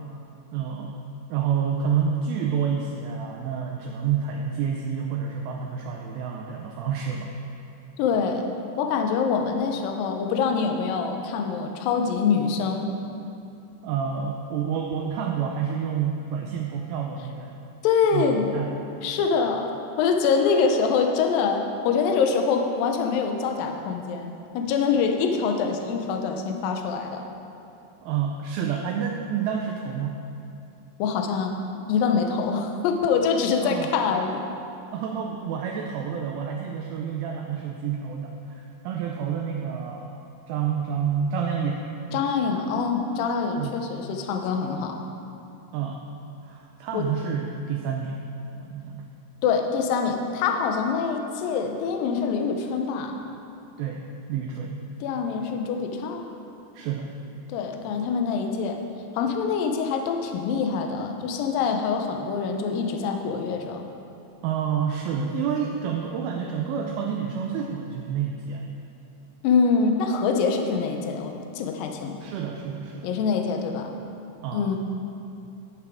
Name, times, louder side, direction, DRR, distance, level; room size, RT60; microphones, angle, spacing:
voice 1, 0.5-1.0 1.3-7.3 13.8-17.5 18.1-18.7 28.0-30.2 33.6-33.9 34.9-40.1 40.5-42.2 43.6-43.8 45.7-46.0 46.4-48.2 48.6-49.1 53.8-54.0 54.3-54.8 56.7-57.1 64.4-68.6 72.2-73.1 74.4-74.8, right 7 dB, 80° right, 1 dB, 2.2 m, -29 dB
voice 2, 8.0-8.5 8.8-13.0 17.8-18.5 19.0-19.7 20.0-27.3 31.0-31.5 31.9-34.4 42.1-45.0 46.9-47.1 49.4-53.2 55.0-56.3 57.5-58.8 59.2-63.8 69.4-72.2 73.0-73.9 74.5-74.8, left 5 dB, 80° left, 4 dB, 2.1 m, -25 dB
10.5 x 8.4 x 3.5 m, 2.7 s
omnidirectional pair, 4.7 m